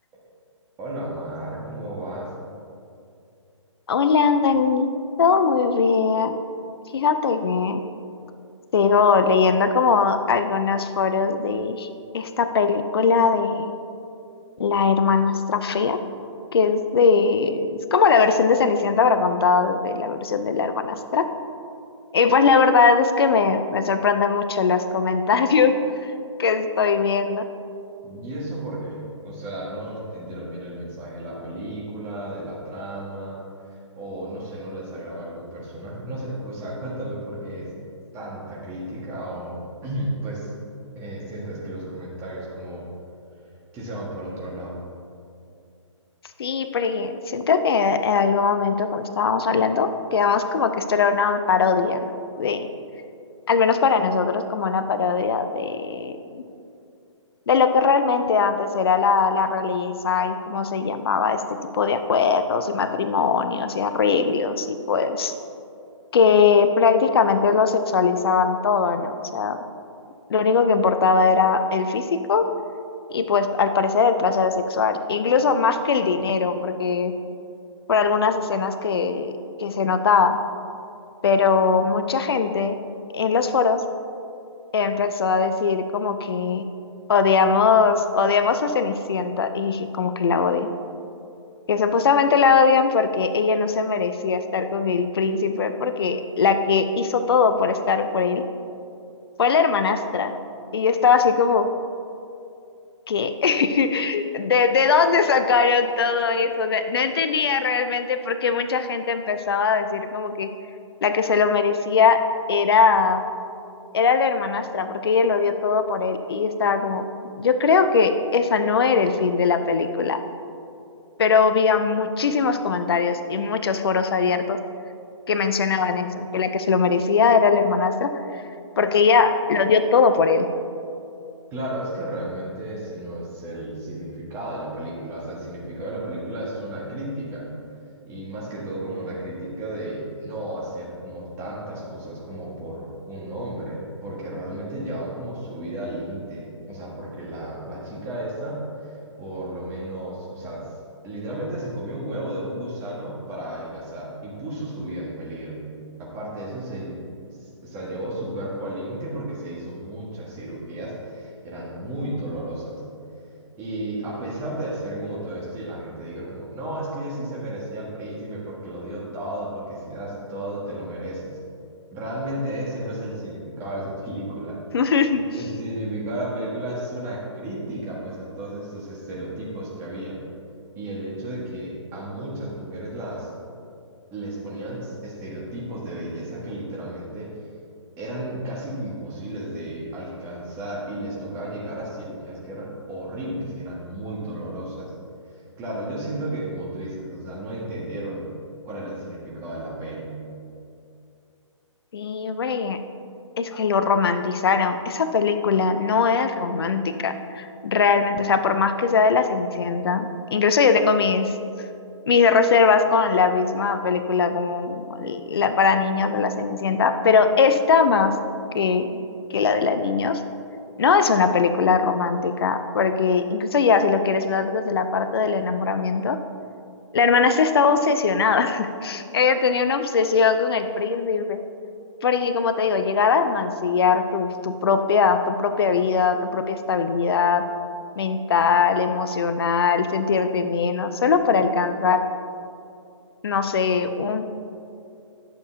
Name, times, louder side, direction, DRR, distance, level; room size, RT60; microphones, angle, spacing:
voice 1, 0.8-2.3 28.0-33.4 34.0-37.7 38.1-40.5 40.9-42.9 43.7-44.8 131.5-137.5 138.1-150.7 151.0-155.6 156.0-157.0 157.3-162.8 163.6-171.4 171.9-174.6 175.3-180.2 180.7-183.3 184.1-187.3 188.0-194.9 195.6-198.3 198.6-200.1, right 1 dB, 15° right, -5 dB, 1.6 m, -33 dB
voice 2, 3.9-4.9 5.2-6.4 6.9-7.9 8.7-11.9 12.1-13.7 14.6-16.0 16.5-21.3 22.1-25.7 26.0-26.1 26.4-27.5 46.4-52.7 53.5-56.4 57.5-61.4 61.7-65.3 66.1-69.6 70.3-72.5 73.1-77.1 77.9-79.3 79.6-80.4 81.2-82.8 83.1-83.8 84.7-86.7 87.1-90.7 91.7-98.4 99.4-100.3 100.7-101.7 103.1-110.5 111.0-112.2 112.5-113.3 113.9-117.1 117.4-120.2 121.2-124.6 125.3-128.4 128.8-130.5 174.7-175.3 201.9-202.8 203.4-211.3 212.1-218.2 218.5-219.0 219.3-220.2 220.8-226.2 226.9-231.4 232.0-237.4 238.0-242.0 243.2-244.3, left 5 dB, 50° left, 9 dB, 0.6 m, -20 dB
11.0 x 6.8 x 2.8 m, 2.5 s
figure-of-eight pair, 135°, 16 cm